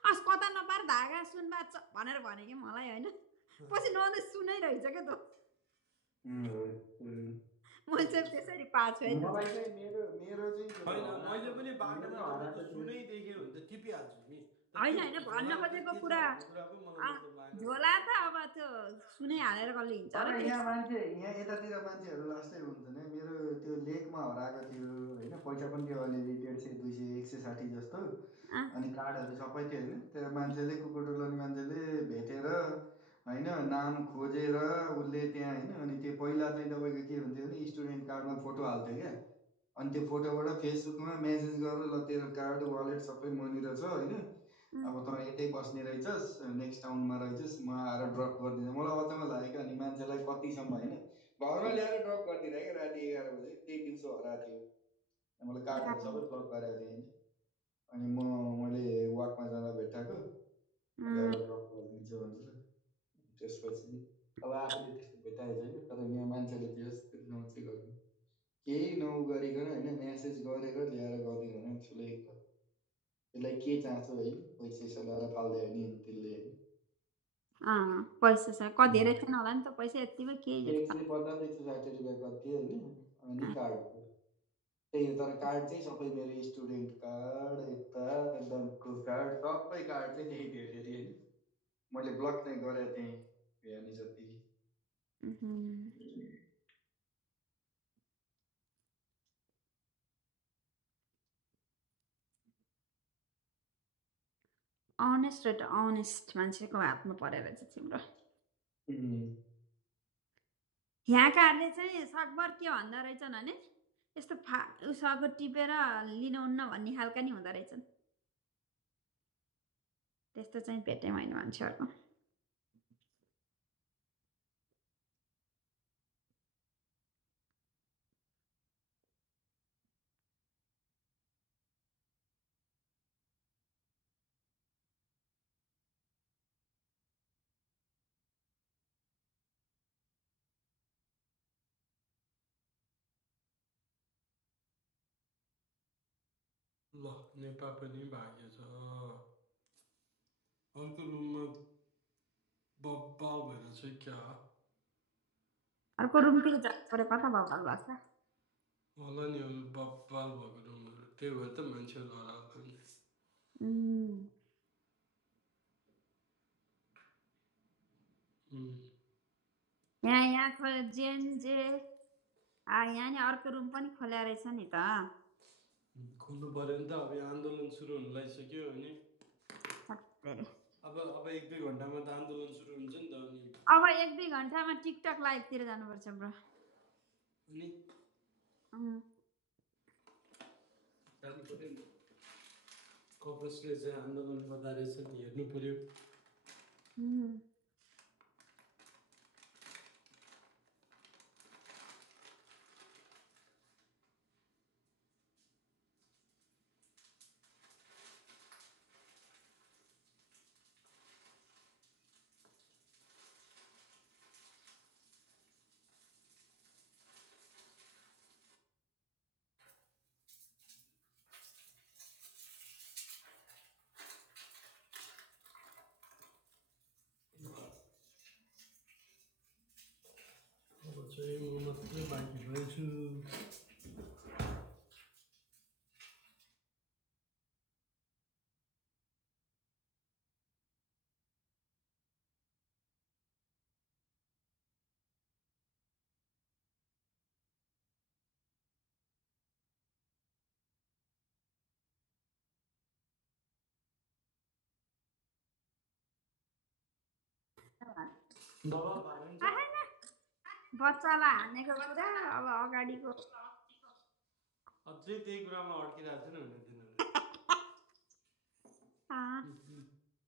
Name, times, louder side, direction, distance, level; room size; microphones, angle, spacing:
voice 1, 0.0-3.1 3.7-5.2 7.7-9.3 14.7-16.4 17.0-17.2 17.5-20.7 28.5-28.7 44.7-44.9 55.8-56.2 61.0-61.4 77.6-80.7 83.4-83.5 95.2-95.9 105.0-108.1 111.1-113.6 114.2-117.8 120.4-121.9 156.0-158.0 163.6-164.3 170.0-171.8 172.7-175.1 180.2-180.5 183.7-186.4 188.7-189.0 197.0-197.4 257.9-258.1 259.4-259.9 260.7-263.1 267.0-267.2 267.5-267.6 269.1-269.4, right 7 dB, 65° right, 0.3 m, -33 dB
voice 2, 6.2-6.7 7.0-7.3 9.1-11.5 11.8-12.9 13.4-13.5 20.1-32.8 33.0-39.2 39.8-44.2 44.8-51.0 51.4-54.6 55.4-57.1 57.9-60.2 61.0-62.6 63.4-64.0 64.4-67.9 68.7-72.3 73.3-76.5 78.8-79.1 80.6-84.0 84.9-91.1 91.9-93.2 93.6-94.4 95.9-96.4 108.9-109.3, right 1 dB, 5° left, 2.0 m, -39 dB
voice 3, 8.0-8.5 9.4-9.6 10.7-14.4 14.7-17.8 18.9-19.2 25.3-25.4 146.9-149.2 150.7-151.6 152.8-154.4 156.2-156.8 157.2-157.3 159.0-163.0 167.0-167.1 168.5-168.9 170.0-170.1 175.4-175.6 175.9-179.0 179.5-179.8 180.8-183.7 186.4-186.9 187.5-188.0 190.2-190.6 191.2-197.0 198.0-198.1 198.8-199.0 199.3-200.5 200.9-203.5 207.0-209.8 210.3-210.4 210.8-211.7 212.1-212.2 212.6-212.7 212.9-215.4 215.9-216.1 216.4-218.6 219.6-219.7 220.7-220.8 221.3-223.7 223.9-226.3 227.3-227.8 228.2-229.2 229.8-230.4 230.7-235.1 235.9-236.3 258.3-259.5 260.4-260.8 261.8-262.4 263.3-263.5 263.8-263.9 264.9-267.0 268.6-268.7 269.4-269.8, right 2 dB, 45° right, 0.8 m, -47 dB
10.0 x 4.4 x 4.3 m
head